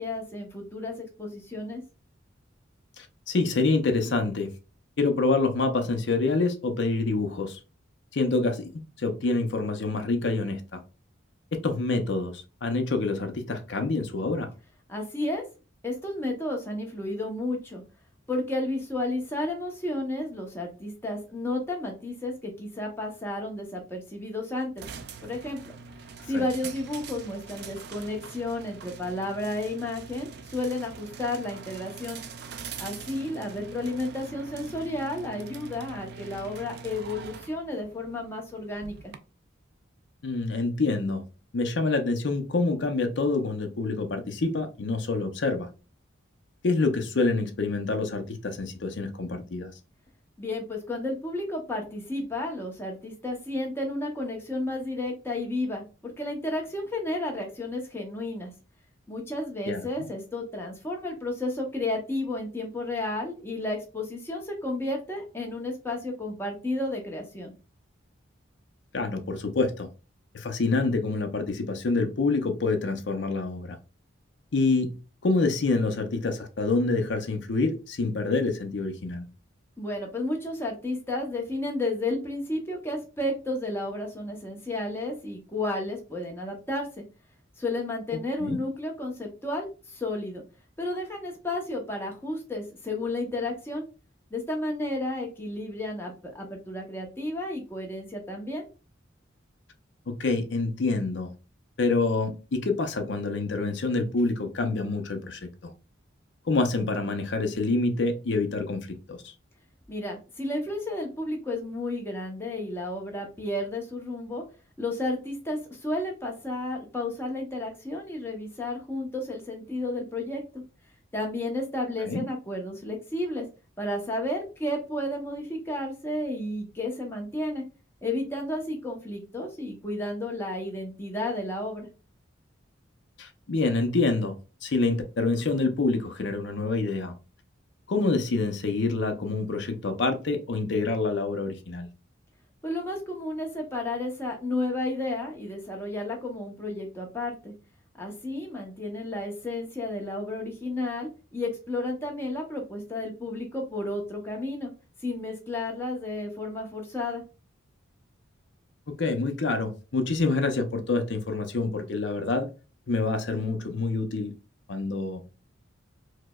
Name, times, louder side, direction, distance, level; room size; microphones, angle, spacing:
voice 1, 0.0-1.8 14.9-15.4 15.8-17.8 18.3-24.8 25.2-25.7 26.3-32.2 32.8-39.1 50.4-58.5 59.1-67.5 79.8-87.0 87.6-90.4 90.8-93.9 94.3-98.7 109.9-114.4 114.8-120.6 121.1-123.5 123.8-127.6 128.0-131.9 142.6-147.5 148.0-154.7 155.0-157.2, left 2 dB, 10° left, 0.7 m, -32 dB
voice 2, 3.0-4.5 5.0-7.6 8.1-8.7 9.0-10.8 11.5-14.5 26.2-26.4 40.2-41.2 41.5-45.7 46.6-49.7 59.7-59.8 68.9-69.9 70.3-73.8 74.5-75.0 75.2-79.3 88.4-88.6 100.1-101.3 101.8-105.4 106.5-109.3 122.0-122.3 133.2-134.3 134.6-137.1 137.9-141.9 159.0-162.5 162.9-164.3 164.7-165.2, left 3 dB, 60° left, 0.5 m, -27 dB
sound 1, 24.8-39.2, right 5 dB, 55° right, 0.3 m, -43 dB
4.7 x 2.1 x 2.3 m
head